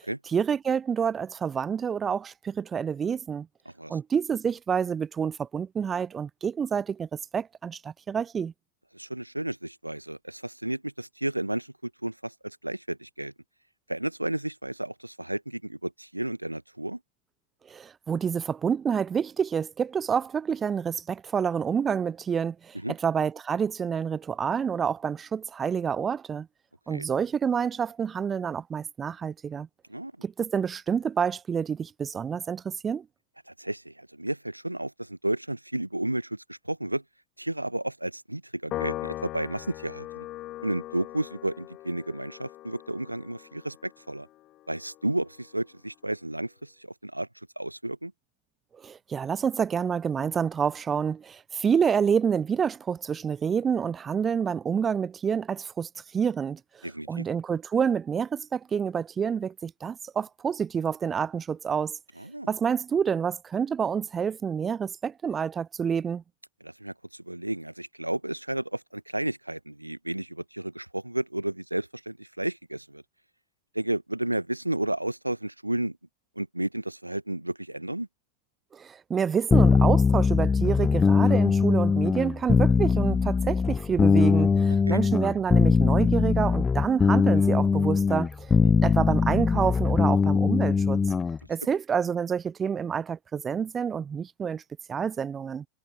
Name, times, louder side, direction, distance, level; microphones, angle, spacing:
voice 1, 0.3-3.5 3.9-8.5 17.7-26.5 26.9-29.7 30.2-33.0 48.8-62.0 62.5-66.2 78.7-88.5 88.8-91.0 91.5-94.6 94.9-95.6, right 7 dB, 20° right, 0.6 m, -28 dB
voice 2, 3.6-4.0 8.9-13.3 13.9-17.0 22.8-22.9 26.9-27.1 29.9-30.1 33.5-37.0 37.4-40.2 40.6-44.3 44.7-46.7 47.0-47.3 47.6-48.1 56.8-57.2 62.2-62.5 66.6-73.0 73.7-76.0 76.3-78.1 84.9-85.0 88.6-88.7, right 1 dB, 85° right, 1.3 m, -32 dB
Piano, 38.7-45.3, left 15 dB, 35° left, 3.0 m, -40 dB
sound 1, 79.5-91.4, left 5 dB, 15° left, 0.3 m, -21 dB
figure-of-eight pair, 90°, 0 cm